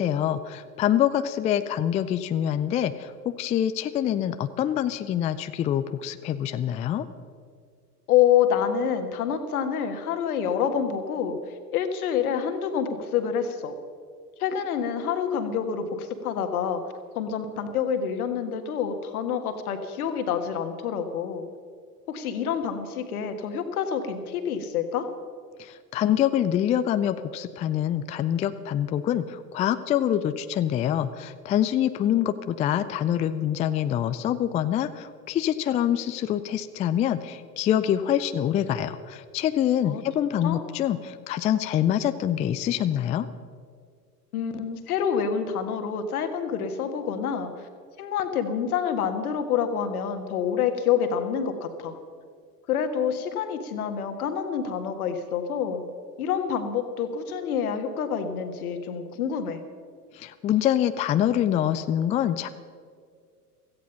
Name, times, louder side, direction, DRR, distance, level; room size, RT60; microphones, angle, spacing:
voice 1, 0.0-7.1 25.6-43.3 60.1-62.5, left 10 dB, 15° left, 11 dB, 0.4 m, -25 dB
voice 2, 8.1-11.4 11.7-13.7 14.4-16.8 17.2-21.4 22.1-25.1 39.8-40.0 40.4-40.6 44.3-47.7 48.0-52.0 52.7-55.8 56.2-59.6, left 8 dB, 65° left, 7 dB, 1.8 m, -27 dB
16.5 x 14.5 x 5.8 m, 2.1 s
figure-of-eight pair, 80°, 46 cm